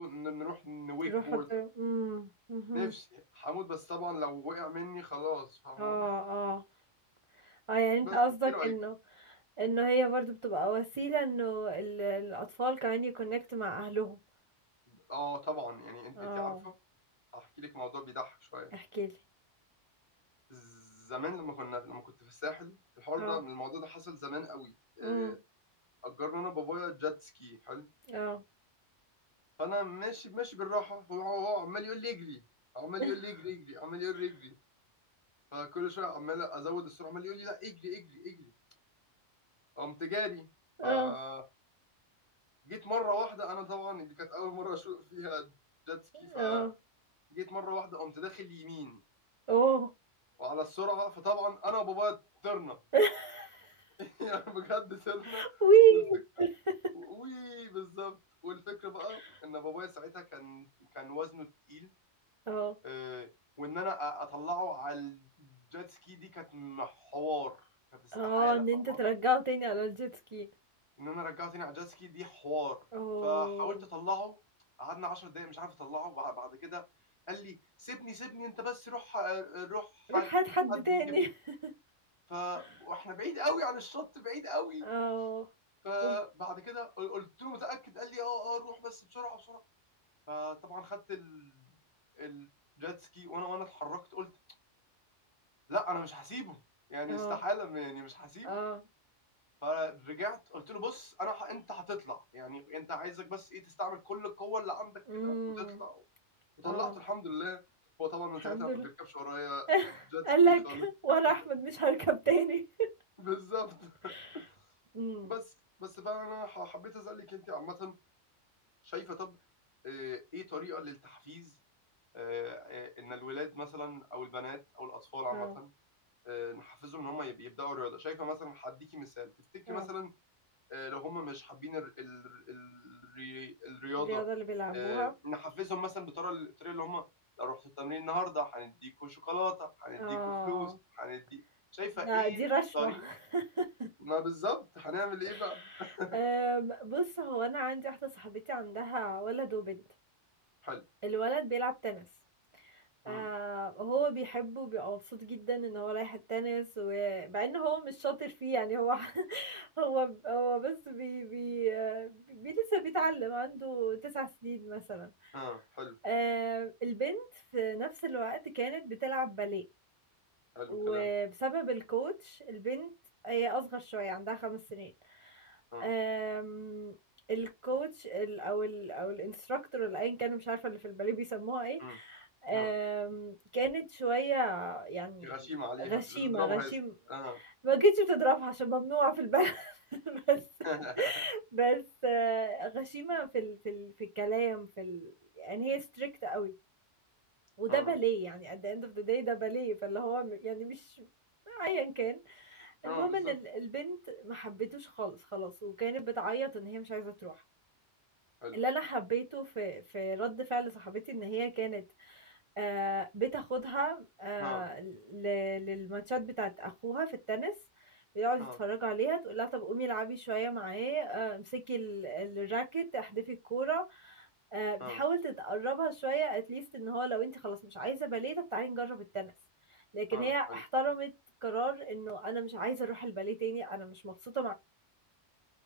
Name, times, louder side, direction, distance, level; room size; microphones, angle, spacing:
voice 1, 0.0-1.6 2.7-6.1 8.0-8.2 8.5-8.7 15.1-16.7 17.3-18.7 20.5-25.4 26.0-27.9 29.6-32.4 32.7-34.5 35.5-38.5 39.8-40.5 40.8-41.4 42.6-45.5 45.9-46.6 47.3-49.0 50.4-52.8 54.0-55.4 55.9-56.0 56.9-58.2 58.4-60.6 60.9-61.9 62.8-63.3 63.6-67.6 68.2-68.6 68.9-69.0 71.0-72.8 73.2-74.4 74.8-76.8 77.3-80.3 80.7-81.1 82.3-84.9 85.8-89.6 90.3-91.6 92.2-92.5 92.8-94.3 95.7-96.6 96.9-98.6 99.6-106.0 106.6-107.6 108.0-109.7 110.1-110.8 113.2-114.4 115.2-115.4 115.8-117.9 118.8-119.4 119.8-121.5 122.1-125.7 126.2-129.3 129.7-130.1 130.7-134.2 134.7-137.0 137.4-141.4 141.7-142.4 142.7-143.0 144.0-146.2 150.6-150.8 153.0-153.3 165.3-166.0 170.5-171.1 175.7-175.9 181.8-182.0 182.5-182.7 185.2-186.7 187.1-187.4 190.6-191.2 197.7-197.9 202.8-203.3 208.4-208.6 214.4-214.6 218.4-218.6 224.8-225.0 230.1-230.6, left 2 dB, 25° left, 1.0 m, -39 dB
voice 2, 1.1-2.9 5.8-6.6 7.4-14.2 16.2-16.7 18.7-19.1 23.2-23.4 25.0-25.4 28.1-28.4 33.0-33.2 40.8-41.2 46.3-46.7 49.5-49.9 52.9-53.8 55.2-56.8 59.1-59.3 62.5-62.8 68.1-70.5 72.9-73.8 80.1-81.7 84.9-85.5 86.0-86.2 97.1-97.4 98.4-98.9 105.1-105.8 106.6-106.9 108.4-108.9 109.7-112.9 114.1-114.4 114.9-115.3 125.3-125.6 129.7-129.9 134.0-135.1 140.0-140.8 142.0-143.9 145.3-149.8 151.0-152.0 152.6-165.3 166.0-167.3 167.5-169.6 170.7-172.9 173.2-176.9 177.3-185.3 185.8-186.9 187.6-190.4 191.0-196.5 197.6-201.1 201.5-207.3 208.5-217.5 217.8-229.3 229.7-231.1 231.4-234.5, right 3 dB, 40° right, 0.5 m, -33 dB
5.0 x 2.2 x 3.1 m
omnidirectional pair, 1.2 m